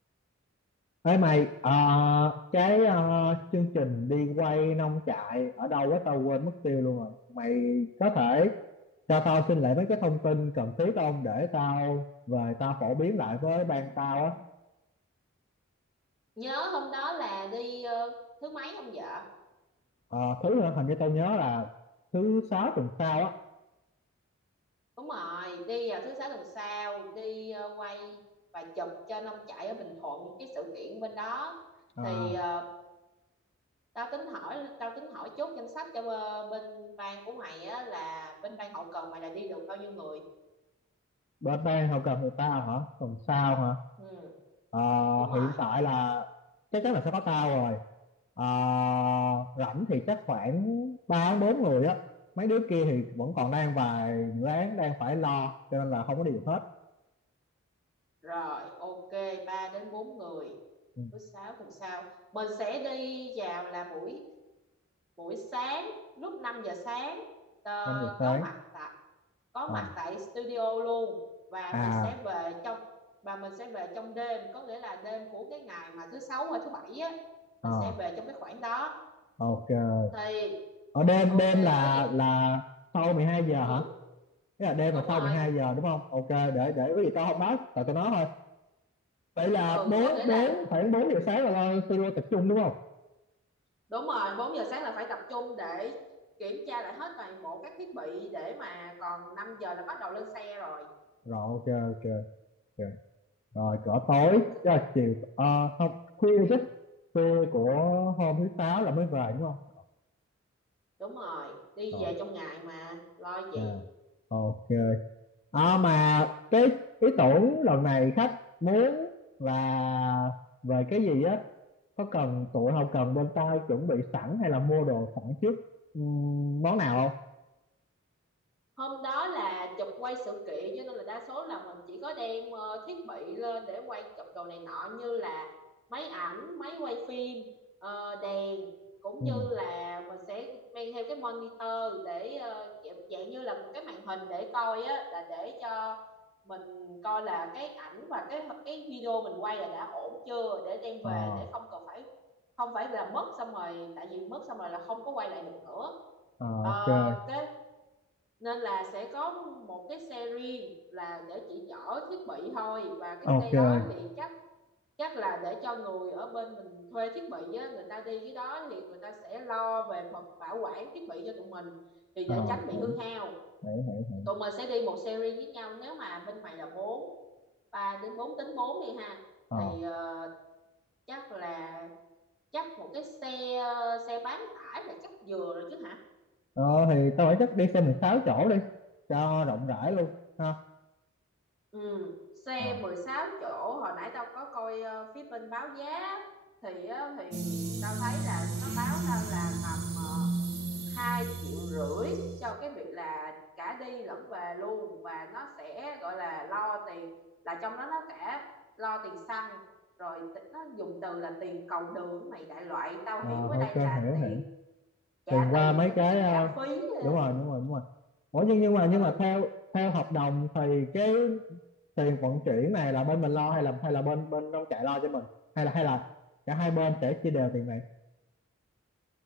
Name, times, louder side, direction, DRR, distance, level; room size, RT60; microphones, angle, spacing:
voice 1, 1.0-8.6 9.1-14.4 20.1-21.7 22.1-23.4 32.0-32.3 41.4-43.8 44.7-46.3 46.7-47.8 48.4-52.0 52.4-56.7 61.0-61.1 67.9-68.5 69.7-69.9 71.7-72.1 77.6-77.9 79.4-80.1 80.9-82.6 82.9-83.9 84.6-88.3 89.4-92.8 101.3-102.2 102.8-103.0 103.6-106.7 107.1-109.6 111.9-112.1 113.6-113.8 114.3-115.0 115.5-120.3 120.6-121.5 122.0-125.6 125.9-127.2 139.2-139.4 151.0-151.4 156.4-157.2 163.3-163.9 172.3-172.9 173.6-174.3 179.5-179.7 186.6-188.7 189.1-190.1 190.4-190.6 192.6-192.8 213.2-214.4 215.3-216.5 217.0-217.8 218.3-221.6 222.0-225.3 225.6-226.0 226.5-227.8, left 3 dB, 30° left, 9 dB, 0.4 m, -27 dB
voice 2, 16.4-18.1 18.4-19.2 25.0-28.2 28.5-31.5 32.0-32.6 33.9-40.2 44.0-44.3 45.2-45.6 58.2-60.5 61.1-62.0 62.3-64.2 65.2-67.2 67.6-68.9 69.5-71.2 71.5-72.8 73.2-77.1 77.6-78.9 80.1-80.6 81.3-82.0 83.6-83.8 84.9-85.4 89.7-90.7 93.9-95.9 96.4-100.9 104.3-104.4 111.0-113.7 128.8-134.1 134.3-135.5 135.9-137.5 137.8-138.7 139.0-146.0 146.4-152.1 152.6-155.9 156.6-157.5 158.4-164.3 165.0-171.7 172.2-173.3 174.3-177.1 177.7-179.2 179.5-180.3 181.1-181.9 182.5-184.9 185.2-186.0 191.7-192.1 192.5-196.2 196.6-200.3 200.9-207.1 207.4-208.4 208.8-209.6 210.0-210.2 210.5-214.4 215.3-217.2 218.9-219.2, right 1 dB, ahead, -5 dB, 4.4 m, -37 dB
sound 1, 197.3-202.5, right 2 dB, 50° right, 1.4 m, -34 dB
13.5 x 11.0 x 9.4 m, 1.0 s
head